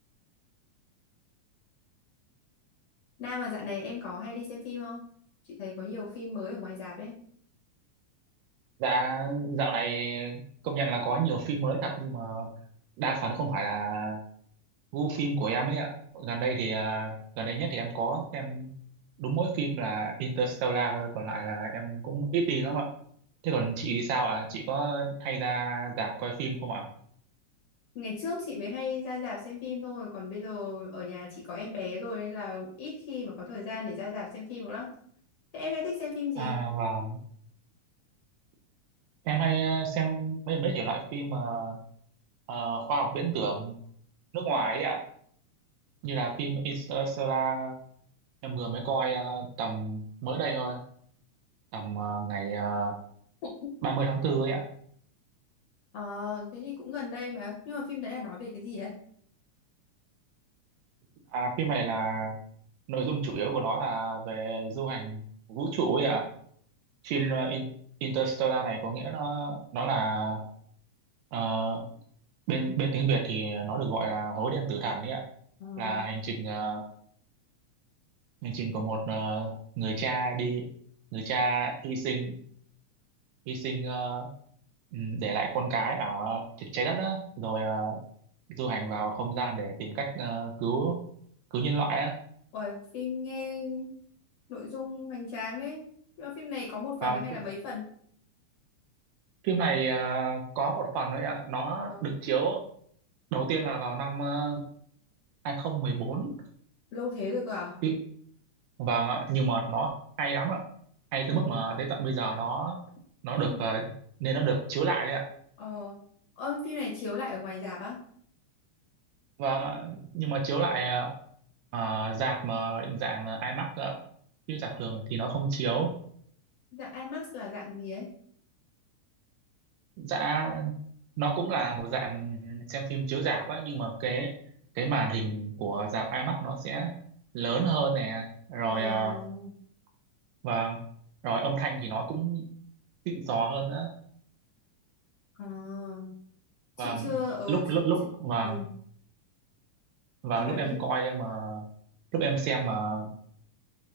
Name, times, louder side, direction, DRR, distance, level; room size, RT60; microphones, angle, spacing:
voice 1, 3.2-5.0 5.4-7.2 27.9-34.9 35.5-36.6 53.6-53.7 55.9-59.0 75.6-76.1 92.5-93.9 94.5-95.9 96.2-97.9 101.8-102.1 106.9-107.8 111.3-111.6 113.4-113.6 115.6-116.0 116.4-118.0 126.7-128.1 138.7-139.5 145.4-146.2 146.8-148.1 148.4-148.7 150.4-150.8, left 4 dB, 65° left, -3 dB, 1.6 m, -36 dB
voice 2, 8.8-12.5 13.0-14.2 14.9-18.7 19.2-22.9 23.4-26.9 36.4-37.2 39.3-41.8 42.5-43.8 44.3-45.0 46.0-47.8 48.4-50.8 51.7-53.0 53.8-54.6 61.3-62.4 62.9-65.2 65.5-66.3 67.0-67.7 68.0-70.5 71.3-71.8 72.5-75.2 75.8-76.8 78.4-80.7 81.1-82.4 83.5-84.3 84.9-88.0 88.5-91.0 91.5-92.1 97.0-97.4 99.4-102.6 103.3-104.6 105.5-106.3 107.8-108.0 108.8-109.9 110.2-110.6 111.1-112.8 113.2-113.8 114.2-115.3 119.4-121.1 121.7-124.0 124.5-125.9 130.0-130.7 131.2-134.3 134.8-136.9 137.3-139.2 140.4-140.8 141.2-142.5 143.1-143.9 146.8-147.1 147.5-148.6 150.2-151.7 152.1-153.1, right 4 dB, 75° right, 2 dB, 1.8 m, -30 dB
6.5 x 2.7 x 3.0 m, 0.62 s
omnidirectional pair, 3.5 m